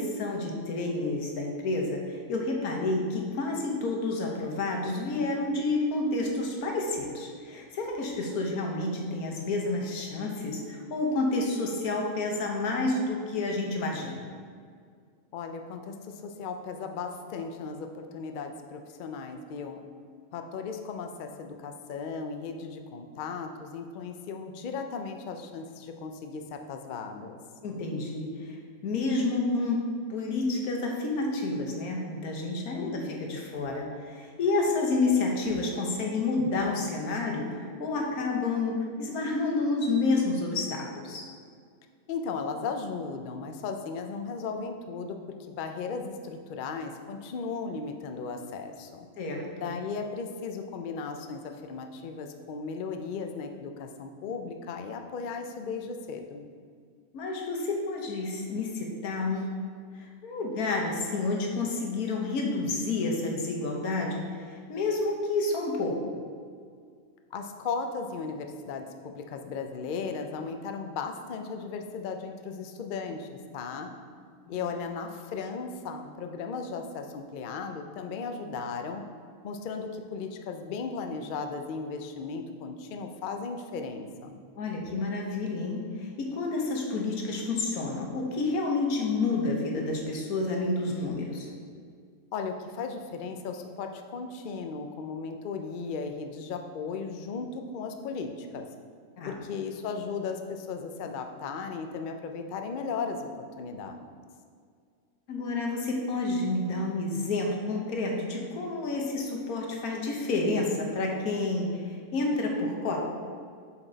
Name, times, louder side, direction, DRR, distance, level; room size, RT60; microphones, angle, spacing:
voice 1, 0.0-14.3 27.6-28.6 28.8-29.8 30.1-37.5 37.8-41.2 49.2-49.7 57.1-59.5 59.9-66.0 74.5-74.6 84.6-91.5 99.2-99.3 105.3-113.0, left 3 dB, 85° left, 1 dB, 1.5 m, -29 dB
voice 2, 15.3-19.8 20.3-27.4 32.8-33.3 42.1-45.2 45.5-49.1 49.6-56.5 67.3-73.9 74.5-79.0 79.4-84.4 92.3-98.7 99.3-103.3 103.6-104.1, left 5 dB, 70° left, 5 dB, 0.4 m, -36 dB
7.3 x 4.5 x 3.9 m, 2.1 s
omnidirectional pair, 1.5 m